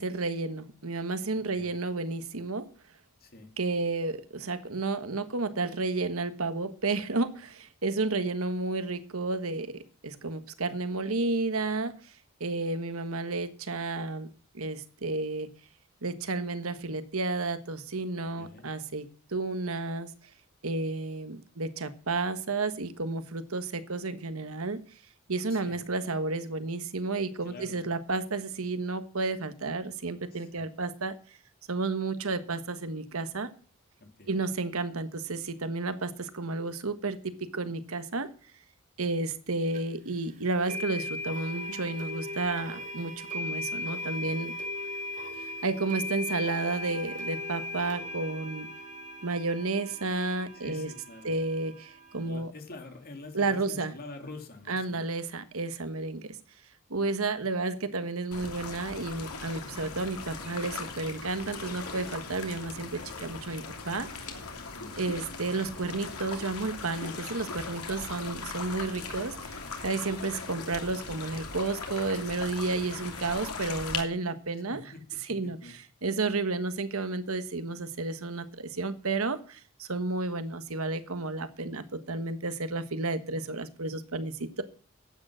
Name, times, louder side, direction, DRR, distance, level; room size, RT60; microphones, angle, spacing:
voice 1, 0.0-2.7 3.6-12.1 12.4-14.3 14.5-15.5 16.0-20.1 20.6-24.8 25.3-31.1 31.7-33.5 34.3-38.3 39.0-44.5 45.4-48.7 49.2-50.9 51.2-52.5 53.3-53.9 54.7-56.4 56.9-64.3 65.0-74.8 75.2-84.6, right 3 dB, 70° right, 11 dB, 1.4 m, -32 dB
voice 2, 27.4-27.8 30.3-30.7 34.0-34.3 50.5-51.3 52.2-55.0 64.6-65.0 74.5-75.8, left 3 dB, 45° left, 4 dB, 3.0 m, -46 dB
sound 1, 39.7-39.8 40.7-52.3, left 1 dB, 35° right, 4.1 m, -38 dB
sound 2, 58.3-74.0, left 4 dB, 90° left, 2.9 m, -39 dB
12.0 x 9.2 x 6.3 m, 0.40 s
head